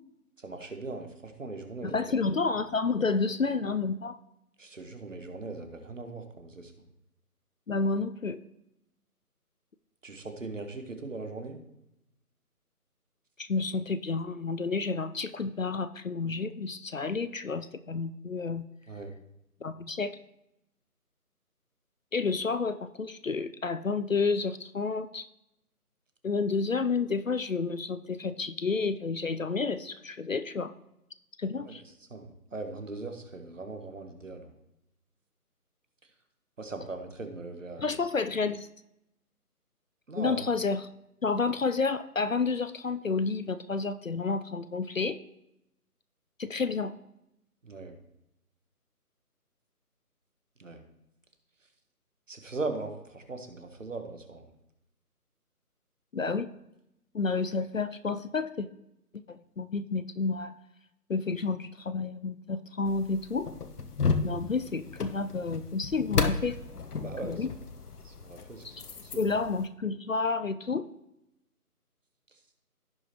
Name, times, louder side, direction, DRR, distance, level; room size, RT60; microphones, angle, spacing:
voice 1, 0.4-2.0 4.6-6.9 10.0-11.6 18.9-19.2 31.5-31.7 32.1-34.5 36.6-38.1 40.1-40.5 47.6-47.9 50.6-50.8 52.3-54.5 67.0-67.4 68.0-68.6 69.0-69.3 72.3-72.4, right 3 dB, 55° right, 7 dB, 1.3 m, -39 dB
voice 2, 1.8-4.2 7.7-8.4 13.4-18.7 19.6-20.1 22.1-25.3 26.2-30.7 31.4-31.8 37.8-38.7 40.2-40.9 41.2-45.2 46.4-46.9 56.1-56.5 57.1-58.7 59.3-60.5 61.1-63.5 64.2-66.6 67.2-67.5 68.7-68.8 69.1-70.9, left 4 dB, 60° left, 12 dB, 0.5 m, -30 dB
sound 1, 62.8-69.7, left 4 dB, 75° left, 1.0 m, -33 dB
16.0 x 5.3 x 3.0 m, 0.85 s
figure-of-eight pair, 175°, 46 cm